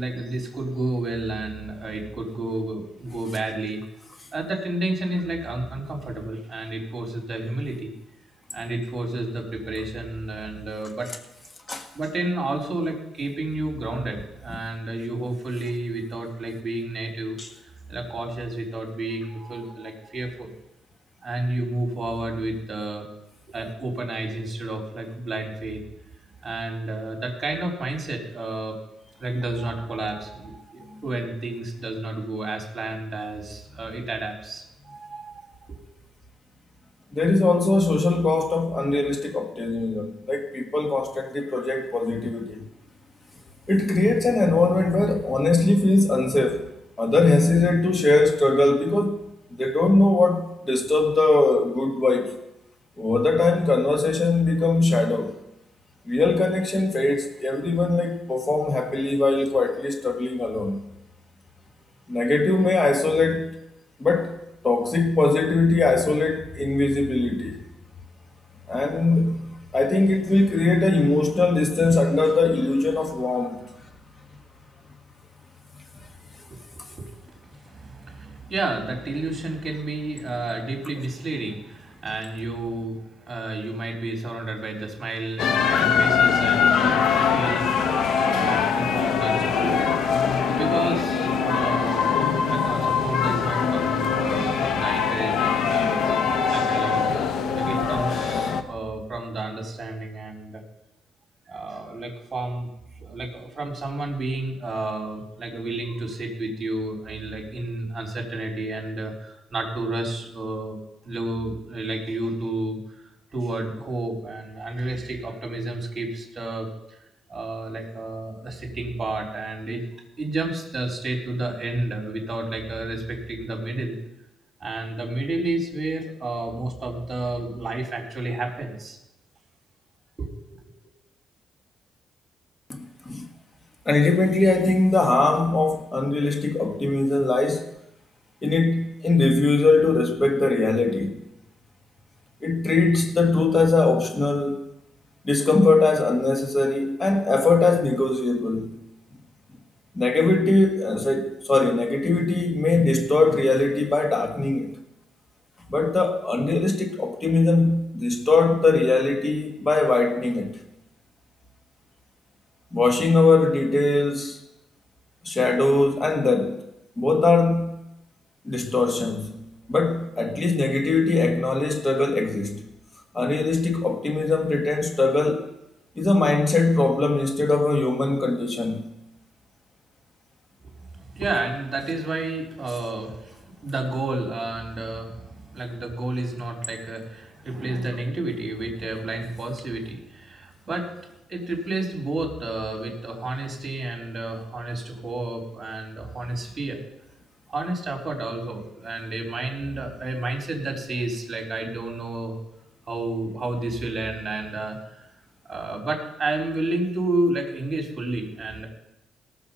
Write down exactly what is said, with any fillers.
like this could go well and uh, it could go go badly. Uh, that intention is like un- uncomfortable, and it forces the humility, and it forces the preparation, and uh, but but in also like keeping you grounded, and uh, you hopefully without like being native, like cautious without being full, like fearful, and you move forward with uh, an open eyes instead of like blind faith. And uh, that kind of mindset uh, like does not collapse when things does not go as planned, as uh, it adapts. There is also a social cost of unrealistic optimism. Like people constantly project positivity. It creates an environment where honestly feels unsafe. Others hesitate to share struggle because they don't know what disturbs the good vibes. Over the time, conversation becomes shadow. Real connection fades. Everyone like perform happily while quietly struggling alone. Negative may isolate, but toxic positivity isolate invisibility. And I think it will create an emotional distance under the illusion of warmth. Yeah, that illusion can be uh, deeply misleading, and you uh, you might be surrounded by the smile smiling faces and uh, feel uh, informed and supported, because uh, like our support does not come from the encouragement, uh, like alone. Like it comes uh, from the understanding, and uh, like from like from someone being uh, like willing to sit with you in like in uncertainty, and uh, not to rush uh, lo- like you to toward hope. And unrealistic optimism keeps the uh, like uh, the sitting part, and it it jumps the straight to the end without like uh, respecting the middle, and the middle is where uh, most of the life actually happens. Ultimately, I think the harm of unrealistic optimism lies in it in refusal to respect the reality. It treats the truth as a optional, discomfort as unnecessary, and effort as negotiable. Negativity, uh, sorry, sorry, negativity may distort reality by darkening it, but the unrealistic optimism distort the reality by widening it, washing our details, shadows, and depth. Both are distortions, but at least negativity acknowledges struggle exists. Unrealistic optimism pretends struggle is a mindset problem instead of a human condition. Yeah, and that is why uh, the goal and uh, like the goal is not like uh, replace the negativity with uh, blind positivity, but it replaced both uh, with honesty, and uh, honest hope, and honest fear, honest effort also, and a mind a mindset that says like I don't know how how this will end, and uh, uh, but I'm willing to like engage fully. And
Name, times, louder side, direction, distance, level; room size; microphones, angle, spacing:
voice 1, 0.0-3.8 4.3-7.9 8.5-11.1 11.9-17.4 17.9-20.5 21.2-23.1 23.5-25.8 26.4-28.8 29.2-35.8 76.9-77.1 77.6-92.2 92.5-96.2 96.5-97.1 97.6-100.6 101.5-102.7 103.0-110.8 111.0-112.8 113.3-116.7 117.3-119.8 120.2-124.0 124.6-129.0 130.2-130.6 180.8-190.9 191.3-196.8 197.5-202.4 202.9-204.8 205.5-208.7, right 2 dB, 30° right, 3.8 m, -30 dB
voice 2, 37.1-42.6 43.7-46.6 47.0-49.1 49.5-52.4 53.0-55.3 56.0-60.8 62.1-63.5 64.0-64.4 64.6-67.6 68.7-73.7 132.7-133.3 133.8-137.7 138.4-141.1 142.4-144.6 145.2-148.7 149.9-154.7 155.7-160.6 162.7-164.4 165.2-166.6 167.0-167.8 168.4-169.4 169.7-172.6 173.1-175.5 176.0-178.9, left 3 dB, 30° left, 1.6 m, -21 dB
sound 1, 85.4-98.6, left 6 dB, 70° left, 1.0 m, -22 dB
18.0 x 7.0 x 5.6 m
cardioid pair, 90°, 0 cm